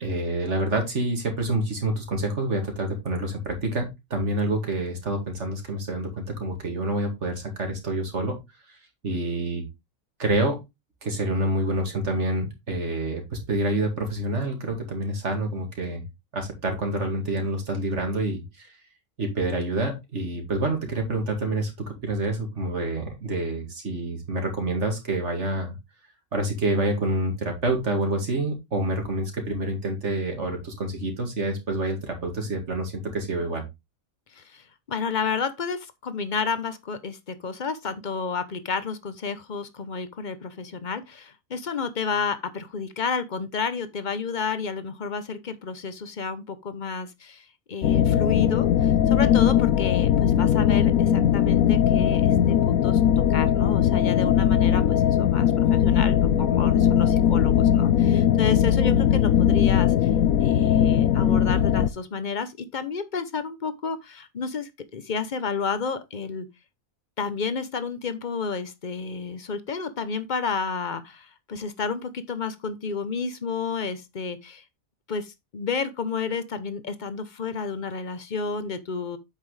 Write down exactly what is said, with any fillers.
Eh, la verdad sí, sí aprecio muchísimo tus consejos, voy a tratar de ponerlos en práctica. También algo que he estado pensando es que me estoy dando cuenta como que yo no voy a poder sacar esto yo solo y creo que sería una muy buena opción también, eh, pues pedir ayuda profesional. Creo que también es sano como que aceptar cuando realmente ya no lo estás librando y, y pedir ayuda. Y pues bueno, te quería preguntar también eso, ¿tú qué opinas de eso? Como de, de si me recomiendas que vaya, ahora sí que vaya con un terapeuta o algo así, o me recomiendas que primero intente oler tus consejitos y ya después vaya al terapeuta si de plano siento que sigo igual. Bueno, la verdad puedes combinar ambas co este, cosas, tanto aplicar los consejos como ir con el profesional. Esto no te va a perjudicar, al contrario, te va a ayudar y a lo mejor va a hacer que el proceso sea un poco más, eh, fluido, sobre todo porque, pues, vas a ver exactamente qué, este, puntos tocar, ¿no? O sea, ya de una manera, pues, eso más profesional, ¿no? Como son los psicólogos, ¿no? Entonces, eso yo creo que lo podrías, eh, abordar de las dos maneras y también pensar un poco no sé si si has evaluado el también estar un tiempo, este, soltero, también para, pues, estar un poquito más contigo mismo, este, pues, ver cómo eres también estando fuera de una relación, de tu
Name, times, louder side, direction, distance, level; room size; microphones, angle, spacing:
voice 1, 0.0-8.4 8.7-8.8 9.0-9.6 10.2-10.6 11.0-16.0 16.3-18.7 19.2-25.8 26.3-33.6, right 1 dB, 55° right, 2.4 m, -27 dB
voice 2, 34.3-60.1 60.4-66.5 67.2-74.6 75.1-79.2, left 5 dB, 40° left, 0.9 m, -31 dB
sound 1, 47.8-61.9, left 10 dB, 85° left, 1.1 m, -20 dB
8.4 x 5.9 x 3.2 m
omnidirectional pair, 1.4 m